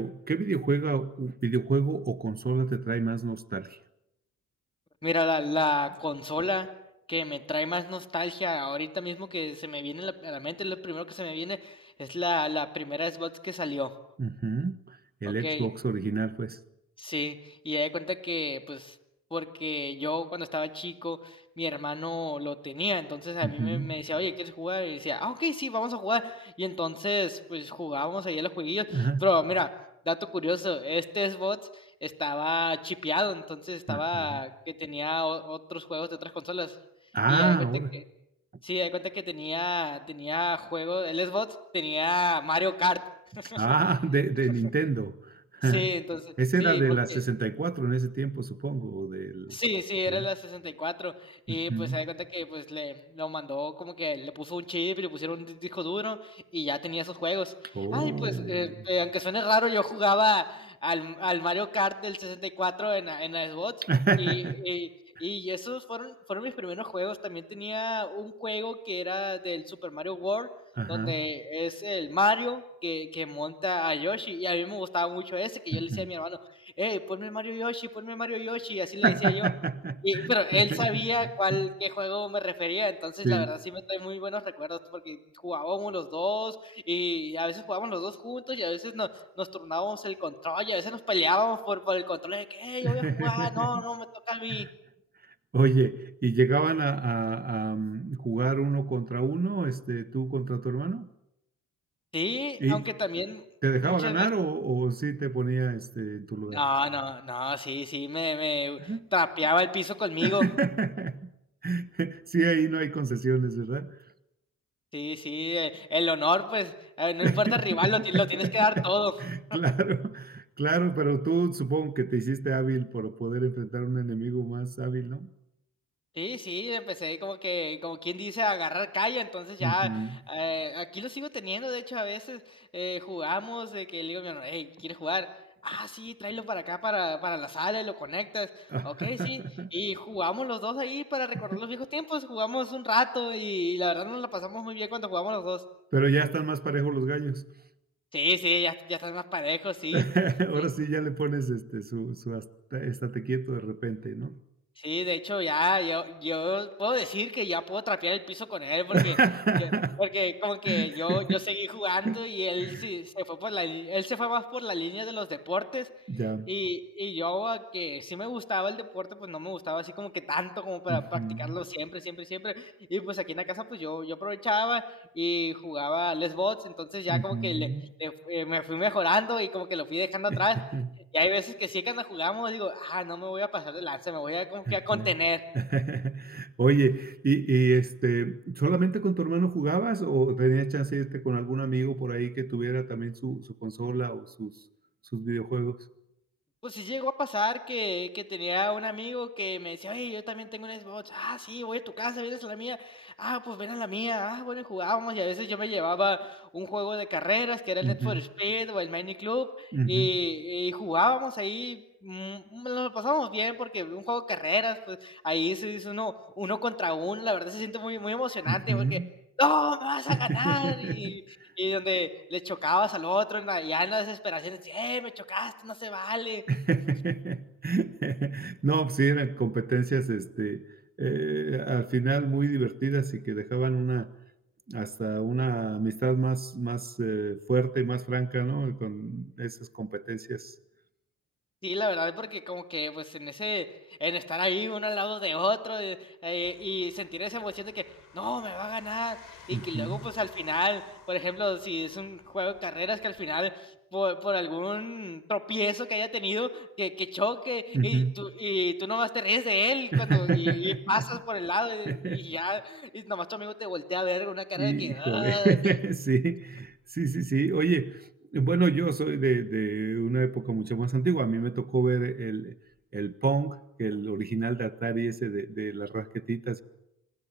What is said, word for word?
¿Qué videojuega videojuego o consola te trae más nostalgia? Mira, la la consola que me trae más nostalgia ahorita mismo que se me viene a la a la mente, lo primero que se me viene es la la primera Xbox que salió. Ujú. El Xbox Okey, original, pues. sí, y haz de cuenta que, pues, porque yo cuando estaba chico, mi hermano lo tenía, entonces a mí me me Ujú. decía: "Oye, ¿quieres jugar?". Y decía: "Ah, okey, sí, vamos a jugar". Y entonces, pues, jugábamos ahí a los jueguillos. Ajá, Pero mira, dato curioso, este Xbox estaba chipeado, entonces ajá. estaba que tenía o otros juegos de otras consolas. Y haz de Ah, cuenta ahora. que sí, haz de cuenta que tenía tenía juegos el Xbox tenía Mario Kart. Ah, de de Nintendo. Sí, entonces Ese era sí, de la porque sesenta y cuatro en ese tiempo, supongo, o del sí, sí, era sí. la sesenta y cuatro y, pues, se da Ujú. cuenta que, pues, le lo mandó como que le puso un chip y le pusieron un di disco duro y ya tenía esos juegos. Ay, pues, eh, Oh. eh, aunque suene raro, yo jugaba al al Mario Kart del sesenta y cuatro en la en la Xbox y y y esos fueron fueron mis primeros juegos. También tenía un juego que era del Super Mario World, Ajá. donde es el Mario que que monta a Yoshi, y a mí me gustaba mucho ese, que yo le decía a mi Ujú. hermano: "Hey, ponme Mario Yoshi, ponme Mario Yoshi", así le decía yo. Y pero él sabía cuál qué juego me refería, entonces la verdad Sí. sí me trae muy buenos recuerdos, porque jugábamos los dos y a veces jugábamos los dos juntos, y a veces nos nos turnábamos el control, y a veces nos peleábamos por por el control de que: "Hey, yo voy a jugar, no, no, me toca a mí". Oye, ¿y llegaban a a a, mm, jugar uno contra uno, este, tú contra tu hermano? Sí, aunque ¿Y también te dejaba muchas ganar veces o o sí te ponía, este, en tu lugar? no, no, no, sí, sí, me me Ajá. trapeaba el piso conmigo. Sí, ahí no hay concesiones, ¿verdad? Sí, sí, eh, el honor, pues, eh, no importa el rival, lo ti lo tienes que dar todo. Claro, claro, pero tú supongo que te hiciste hábil por poder enfrentar a un enemigo más hábil, ¿no? Sí, sí, empecé como que, como quien dice, a agarrar callo, entonces ya, Ujú. eh, aquí lo sigo teniendo, de hecho, a veces, eh, jugamos de que le digo a mi hermano: "Hey, ¿quieres jugar?". "Ah, sí, tráelo para acá, para para la sala y lo conectas". "Okey, sí". Y jugamos los dos ahí para recordar los viejos tiempos, jugamos un rato y la verdad nos la pasamos muy bien cuando jugamos los dos. Pero ya están más parejos los gallos. Sí, sí, ya ya están más parejos, sí. Ahora sí ya le pones, este, su su hasta estate quieto de repente, ¿no? Sí, de hecho, ya yo yo puedo decir que ya puedo trapear el piso con él, porque yo porque como que yo yo seguí jugando y él sí se fue por la li él se fue más por la línea de los deportes, Ya. y y yo, a que sí me gustaba el deporte, pues, no me gustaba así como que tanto como para Ujú. practicarlo siempre, siempre, siempre. Y, pues, aquí en la casa, pues, yo yo aprovechaba y jugaba al Xbox, entonces ya como que le Ujú. le eh, me fui mejorando y como que lo fui dejando atrás. Y hay veces que sí, cuando jugamos digo: "Ah, no me voy a pasar de lanza, me voy a como que a contener". Oye, y y, este, ¿solamente con tu hermano jugabas o tenías chance de irte con algún amigo por ahí que tuviera también su su consola o sus sus videojuegos? Pues sí llegó a pasar que que tenía un amigo que me decía: "Oye, yo también tengo un Xbox". "Ah, sí, voy a tu casa, ¿vienes a la mía?". "Ah, pues ven a la mía". Ah, bueno, y jugábamos, y a veces yo me llevaba un juego de carreras, que era el Need for Ujú, Speed o el Mini Club, ujú. y y jugábamos ahí, mm, nos lo pasábamos bien porque un juego de carreras, pues, ahí se dice uno uno contra uno, la verdad se siente muy muy emocionante porque: Ujú. "No, me vas a ganar", y y donde le chocabas al otro, en la ya en la desesperación, decía: "Eh, me chocaste, no se vale". No, pues sí, eran competencias, este, eh, al final muy divertidas y que dejaban una hasta una amistad más más, eh, fuerte, más franca, ¿no? Con esas competencias. Sí, la verdad, porque como que, pues, en ese en estar ahí uno al lado de otro, eh, eh, y sentir esa emoción de que: "No, me va a ganar", y que Ujú. luego, pues, al final, por ejemplo, si es un juego de carreras que al final, por por algún tropiezo que haya tenido, que que choque, y tú Ujú. y tú nomás te ríes de él cuando y y pasas por el lado, y y ya, y nomás tu amigo te voltea a ver con una cara de que: Híjole, "Ay". sí, sí, sí, sí. Oye, bueno, yo soy de de una época mucho más antigua. A mí me tocó ver el el Pong, el original de Atari, ese de de las raquetitas.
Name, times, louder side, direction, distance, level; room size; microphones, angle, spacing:
voice 1, 0.0-3.8 14.2-16.6 23.4-24.0 28.9-29.2 33.9-34.4 37.1-38.0 43.5-45.9 46.4-49.6 50.1-50.3 51.5-52.1 57.7-58.7 63.8-64.6 70.8-71.2 75.7-76.1 79.0-80.9 83.2-83.5 92.8-93.8 94.5-94.7 95.5-101.1 102.6-102.9 103.6-106.6 108.9-109.0 110.2-111.3 111.6-114.0 117.2-117.6 118.1-118.5 119.2-125.3 129.6-130.2 138.7-139.7 141.5-141.6 145.9-147.5 149.9-154.4 158.9-160.0 160.7-161.4 162.0-162.2 162.6-162.9 166.1-166.5 170.9-171.6 177.1-177.9 180.3-180.4 180.7-180.9 184.7-185.1 185.5-194.5 195.1-195.8 207.8-208.3 209.7-210.1 218.5-219.1 220.1-221.2 226.5-230.6 231.0-234.1 234.7-240.5 249.5-250.1 257.7-258.2 259.9-261.0 261.8-262.3 264.6-272.5 272.9-276.6, right 4 dB, 25° right, 1.5 m, -28 dB
voice 2, 5.0-6.7 7.1-13.9 15.4-15.7 17.0-18.9 19.3-29.7 30.1-36.8 37.3-37.6 38.6-43.0 43.4-43.6 45.7-46.3 46.6-47.2 49.5-63.7 64.2-64.9 65.2-70.5 70.9-79.5 80.0-85.2 85.4-89.1 89.4-94.7 102.1-103.4 103.8-104.3 106.5-110.5 114.9-119.2 126.2-135.3 135.6-139.4 139.7-145.6 148.1-150.0 150.6-150.7 154.8-159.2 159.6-159.7 160.0-165.9 166.5-174.8 175.1-177.7 178.0-180.6 181.1-185.4 196.6-219.0 219.4-221.2 221.6-226.4 241.6-247.8 248.1-265.6, left 2 dB, 15° left, 2.6 m, -30 dB
sound 1, 246.4-253.4, left 7 dB, 65° left, 4.3 m, -54 dB
27.0 x 20.5 x 7.6 m
supercardioid pair, 55°, 35 cm